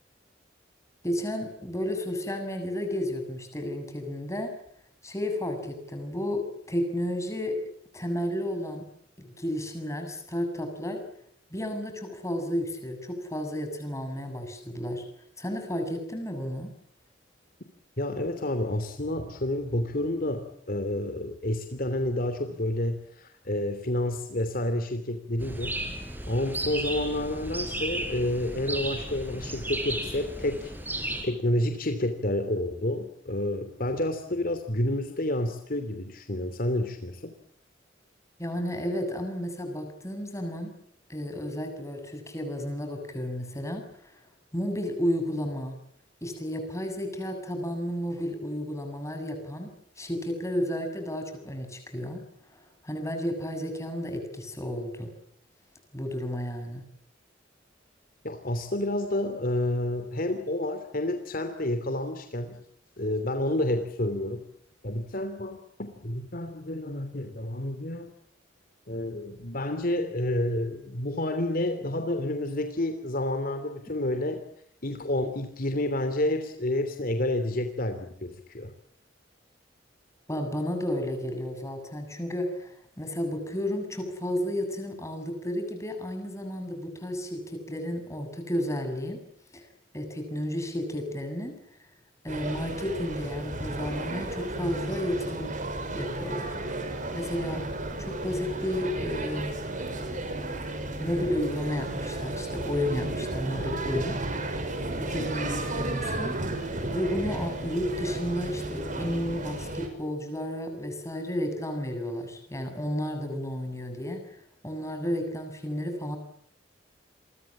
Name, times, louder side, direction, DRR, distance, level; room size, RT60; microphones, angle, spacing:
voice 1, 1.0-4.5 5.0-7.6 7.9-8.8 9.2-11.0 11.5-15.0 15.4-16.7 38.4-40.7 41.1-44.2 44.5-45.7 46.2-52.2 52.5-55.1 55.9-56.8 80.3-89.2 89.5-89.6 89.9-91.5 92.2-95.5 95.9-97.6 98.0-99.6 101.0-104.5 104.9-106.4 106.9-116.2, equal, 15° left, 6 dB, 7.3 m, -32 dB
voice 2, 18.0-25.8 26.3-30.7 31.2-37.3 58.2-62.6 63.0-64.4 64.8-68.1 68.9-74.4 74.8-78.7, left 1 dB, 50° left, 7 dB, 3.1 m, -29 dB
sound 1, 25.4-31.2, right 1 dB, 10° right, 5.2 m, -34 dB
sound 2, 92.3-109.9, right 2 dB, 45° right, 6.3 m, -33 dB
28.5 x 24.0 x 7.5 m, 0.68 s
head